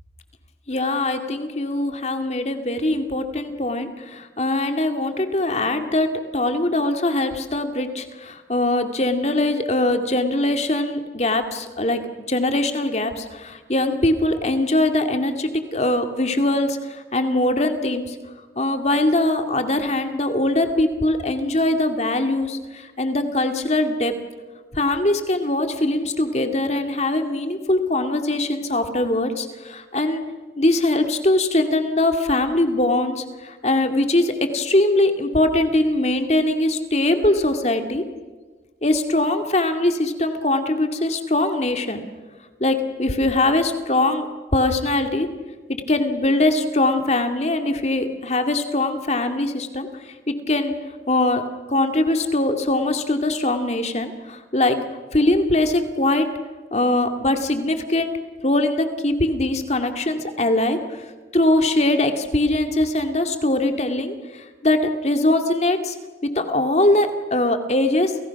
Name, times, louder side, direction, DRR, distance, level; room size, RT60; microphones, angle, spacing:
voice 1, 0.7-6.1 6.3-12.0 12.3-18.2 18.6-24.1 24.7-30.2 30.6-38.0 38.8-42.0 42.6-44.3 44.5-45.3 45.7-50.7 51.1-51.4 51.7-54.8 55.1-56.3 56.7-58.1 58.4-61.0 61.3-66.0 66.2-68.2, left 1 dB, 40° left, 6 dB, 2.2 m, -21 dB
30.0 x 30.0 x 5.9 m, 1.3 s
head